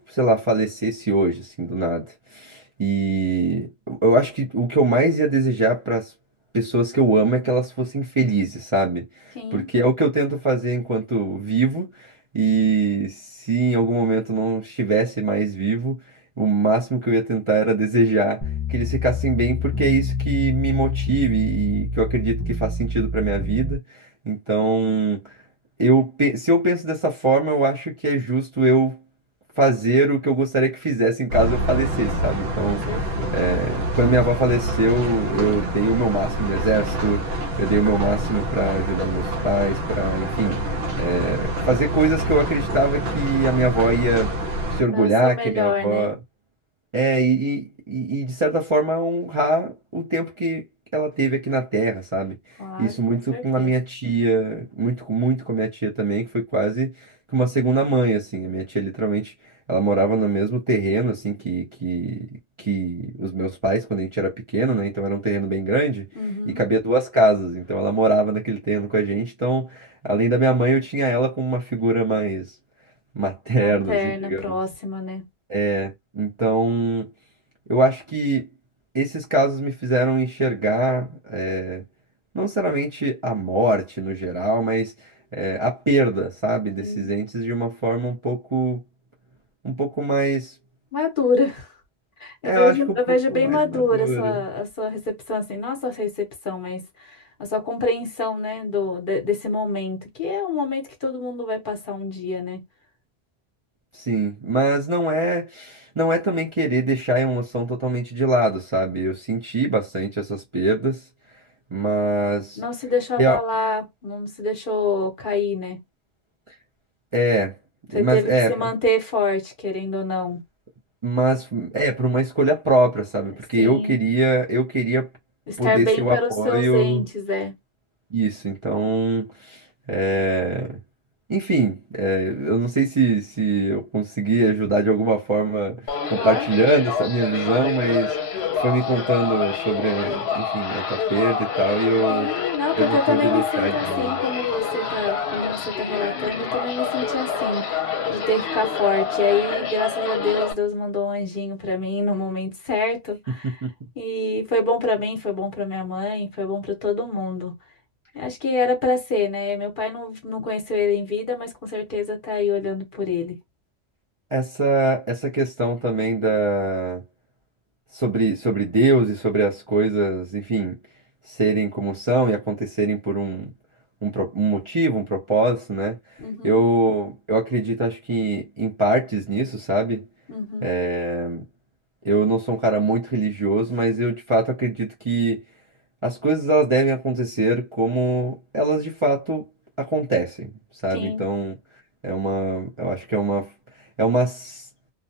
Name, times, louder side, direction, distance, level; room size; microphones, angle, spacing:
voice 1, 0.0-6.1 6.5-9.0 9.5-11.9 12.3-15.9 16.4-18.4 18.7-23.8 24.2-25.2 25.8-29.0 29.6-37.2 37.6-44.3 44.7-46.1 46.9-50.6 50.9-52.4 52.8-56.9 57.3-59.3 59.7-62.2 62.6-66.0 66.6-72.5 73.1-74.6 75.5-77.1 77.7-78.5 78.9-81.8 82.3-84.9 85.3-88.8 89.6-90.5 92.5-92.8 93.3-94.3 104.0-111.0 111.7-112.6 113.2-113.4 117.1-117.5 117.9-118.5 121.0-125.1 125.6-127.0 128.1-129.6 129.9-130.8 131.3-135.7 136.1-138.1 138.5-142.3 142.8-144.2 153.6-153.7 164.3-167.0 167.9-170.7 171.3-173.5 174.0-176.0 176.4-180.1 180.6-181.4 182.0-185.4 186.0-189.4 189.8-190.5 190.8-191.5 192.0-193.5 194.0-194.6, right 2 dB, 35° right, 0.6 m, -22 dB
voice 2, 9.3-9.7 32.7-33.5 44.9-46.1 52.6-53.7 66.1-66.6 73.6-75.2 86.8-87.1 90.9-91.7 92.2-102.6 112.6-115.8 117.9-120.4 123.6-124.0 125.5-127.5 136.1-136.5 142.1-153.7 154.0-157.5 158.1-163.4 176.2-176.6 180.3-180.7 190.9-191.2, left 3 dB, 55° left, 0.9 m, -25 dB
sound 1, 18.4-23.7, left 3 dB, 30° left, 0.4 m, -26 dB
sound 2, 31.3-44.8, right 1 dB, 70° right, 0.9 m, -26 dB
sound 3, 135.9-150.5, left 7 dB, 80° left, 0.8 m, -26 dB
2.4 x 2.1 x 2.7 m
omnidirectional pair, 1.1 m